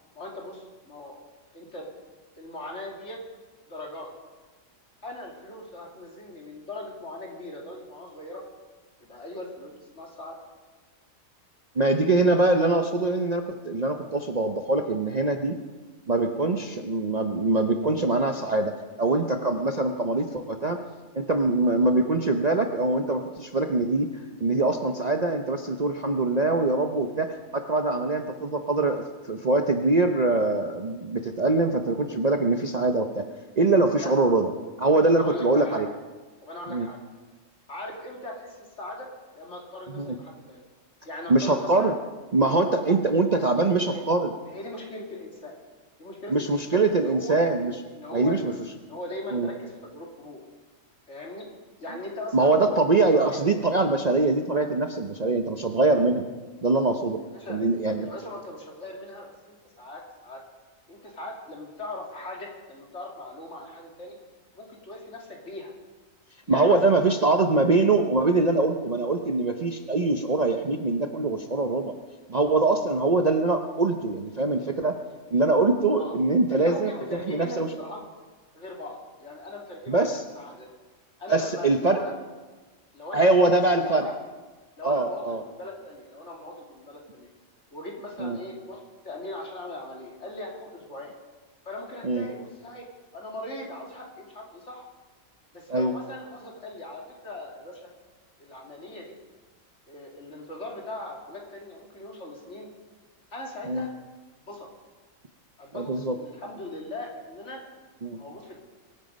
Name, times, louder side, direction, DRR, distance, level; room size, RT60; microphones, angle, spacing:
voice 1, 0.1-1.2 1.5-1.9 2.4-3.2 3.7-4.1 5.0-8.4 9.0-10.4 34.0-34.1 35.2-35.8 36.4-37.0 37.7-39.1 39.3-40.6 41.0-41.9 43.5-44.0 44.5-45.6 46.0-47.4 47.9-48.4 48.9-50.4 51.1-51.5 51.8-53.4 57.3-57.6 58.0-60.4 60.9-64.2 64.5-65.7 66.5-67.0 75.9-76.1 76.5-78.0 78.5-80.7 81.2-82.1 82.9-84.1 84.8-87.3 87.7-91.1 91.6-92.9 93.1-94.8 95.5-97.9 98.4-99.1 99.9-102.7 103.3-104.0 104.5-104.7 105.6-107.6 108.2-108.5, left 1 dB, 55° left, -1 dB, 2.9 m, -39 dB
voice 2, 11.8-15.5 16.1-20.8 21.1-24.1 24.4-33.3 33.6-34.5 34.8-35.9 36.7-36.9 39.9-40.2 41.3-42.0 42.3-44.3 46.3-47.7 48.1-48.5 49.3-49.5 52.3-56.2 56.6-57.2 57.5-58.1 66.5-71.9 72.3-75.0 75.3-77.7 79.9-80.2 81.3-82.0 83.1-84.1 84.8-85.4 88.2-88.4 92.0-92.3 95.7-95.9 103.7-103.9 105.7-106.2 108.0-108.2, right 2 dB, 35° right, 4 dB, 0.7 m, -23 dB
23.5 x 9.3 x 5.2 m, 1.3 s
omnidirectional pair, 1.4 m